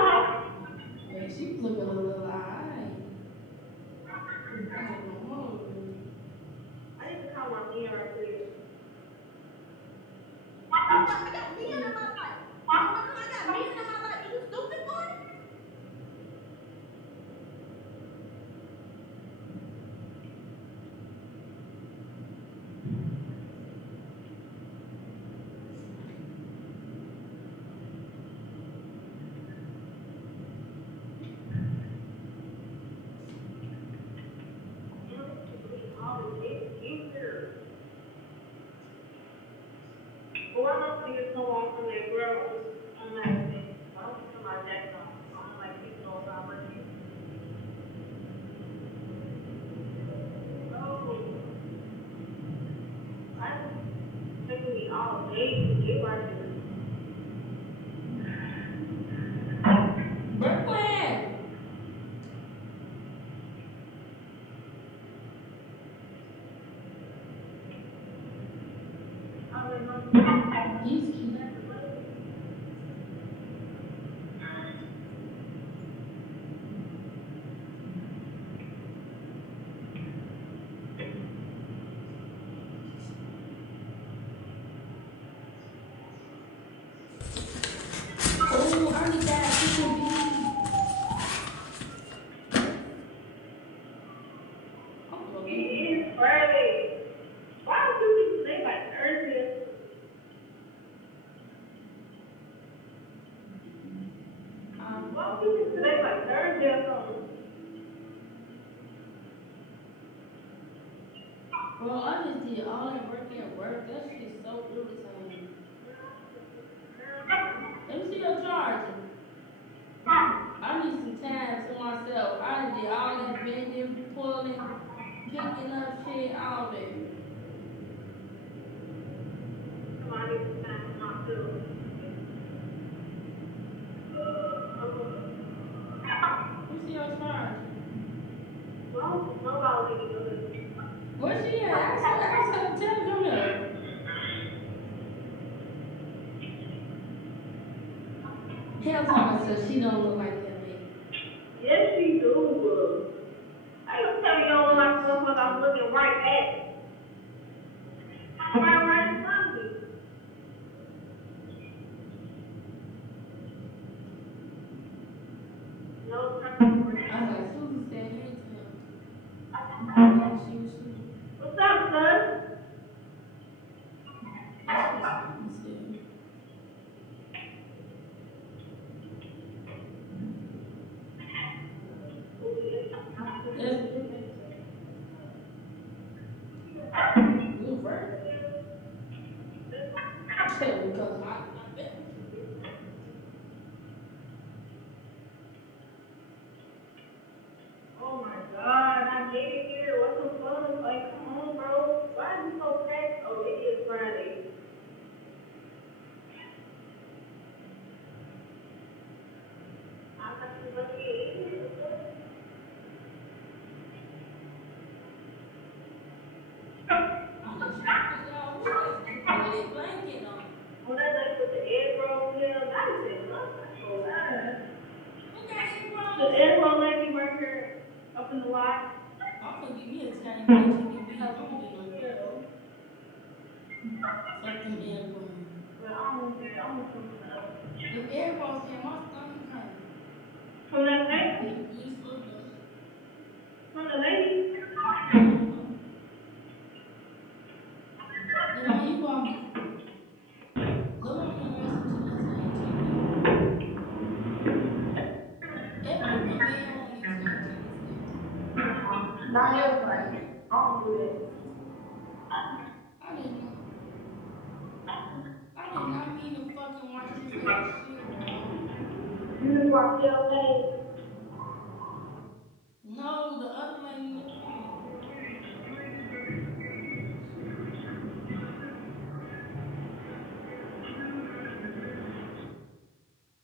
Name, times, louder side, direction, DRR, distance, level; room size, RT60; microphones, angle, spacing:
voice 1, 0.0-11.1 12.7-12.8 15.6-60.6 61.2-88.5 89.4-111.9 113.0-118.1 119.2-120.6 121.3-122.0 123.1-124.2 124.6-141.4 141.9-142.6 143.3-149.9 150.1-190.6 191.3-248.9 249.7-250.7 251.1-255.0 255.4-260.2 260.5-262.6 263.1-265.2 265.7-265.9 266.2-266.3 267.0-272.2 274.1-282.4, right 1 dB, 65° right, -2 dB, 0.8 m, -32 dB
voice 2, 1.0-3.1 4.7-5.9 11.6-11.9 26.0-26.1 60.3-61.3 70.8-71.4 83.2-83.3 88.5-90.5 95.1-96.1 104.8-105.0 111.8-115.5 117.9-119.0 120.6-124.6 125.3-126.9 136.7-137.7 140.5-140.6 141.2-143.5 148.8-150.8 154.7-154.8 155.5-155.6 158.6-159.2 167.1-168.8 170.5-171.0 174.7-175.0 175.3-176.0 181.7-182.1 183.5-184.3 184.8-185.3 187.6-188.1 190.6-191.9 217.4-217.9 218.3-218.9 219.3-220.6 225.3-226.3 229.4-230.5 231.0-232.1 234.4-235.4 237.9-239.8 241.4-242.5 245.1-245.3 248.5-249.3 251.0-253.0 255.8-257.4 257.8-258.0 259.4-260.1 263.0-263.6 265.6-267.6 267.8-268.6 272.8-274.8, left 1 dB, 30° left, -4 dB, 0.7 m, -33 dB
voice 3, 11.1-12.4 12.8-15.3, equal, ahead, -6 dB, 0.5 m, -36 dB
sound 1, 87.2-92.1 92.5-92.6, left 5 dB, 70° left, 0.4 m, -31 dB
4.4 x 2.8 x 2.4 m, 1.1 s
head